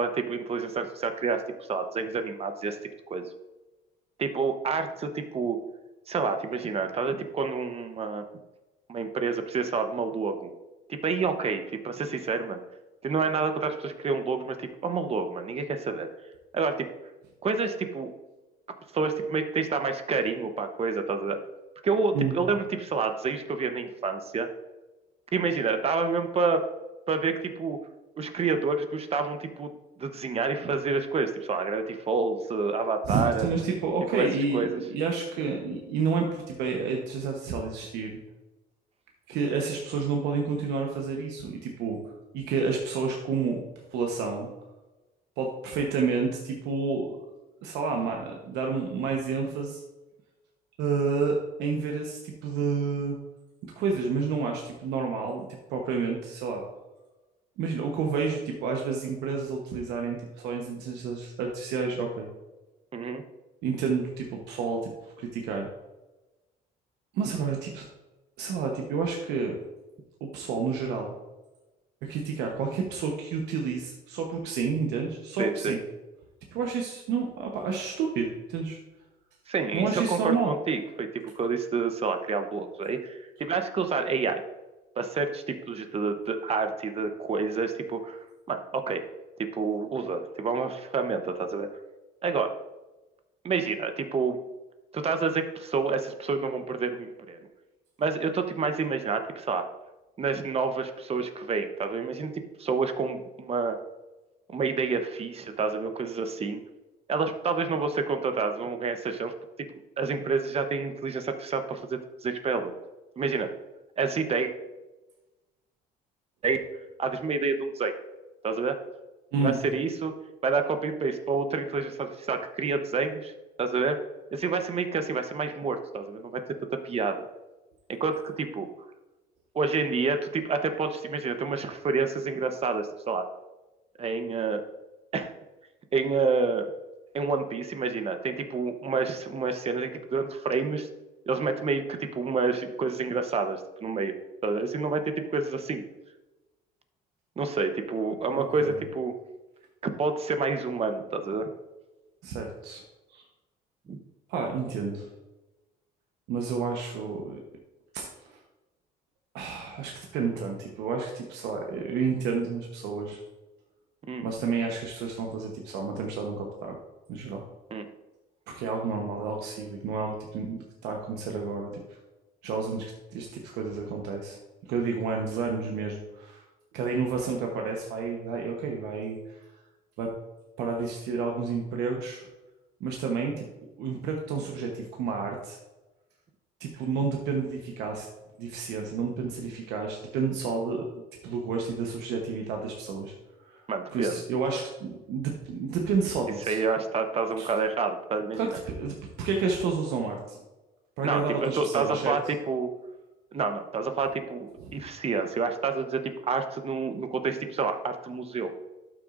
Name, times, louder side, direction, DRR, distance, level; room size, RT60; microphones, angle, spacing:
voice 1, 0.0-2.8 3.1-3.2 4.2-5.6 6.1-8.3 8.9-10.5 10.9-12.6 13.0-16.1 16.5-16.9 17.4-18.1 18.9-21.4 21.8-24.5 25.3-26.6 27.1-27.8 28.2-29.7 30.0-33.5 34.1-34.8 62.9-63.2 75.4-75.8 79.5-84.4 85.0-89.0 89.4-91.7 92.2-92.6 93.4-94.4 94.9-97.4 98.0-99.7 100.2-103.8 104.5-106.6 107.1-109.3 110.0-112.7 113.2-113.5 114.0-114.5 116.4-116.6 117.0-117.9 118.4-118.8 119.4-120.1 120.4-123.3 123.6-124.0 124.3-126.4 126.8-127.3 127.9-128.7 129.5-133.2 134.0-134.6 135.1-135.3 135.9-136.7 137.1-140.9 141.3-144.1 144.4-145.9 147.4-149.1 149.8-151.5 153.9-154.0 164.1-164.2 167.7-167.9 193.7-194.2 196.5-198.5 201.0-202.7 203.3-208.5, right 4 dB, 35° right, 8 dB, 0.8 m, -28 dB
voice 2, 33.1-38.1 39.3-42.0 42.3-43.6 43.9-44.5 45.4-47.1 47.6-49.8 50.8-53.2 53.6-56.6 57.6-62.3 63.6-65.7 67.1-67.9 68.4-69.6 70.2-71.1 72.0-75.8 76.5-78.8 79.7-80.5 119.3-119.6 148.3-148.8 152.2-152.8 153.1-153.2 154.3-155.1 156.3-157.4 157.9-158.1 158.3-158.4 159.3-163.2 164.2-166.8 167.1-167.5 168.5-171.8 172.4-174.4 174.6-176.4 176.7-179.4 180.0-180.1 180.6-182.3 182.8-183.4 183.8-185.6 186.6-188.1 188.4-190.8 191.2-193.1 193.4-193.6 193.9-196.6 197.4-197.5 198.3-200.4 201.0-202.2 204.7-204.8, right 5 dB, 90° right, 1 dB, 1.0 m, -30 dB
12.0 x 6.1 x 2.5 m, 1.1 s
cardioid pair, 110°, 17 cm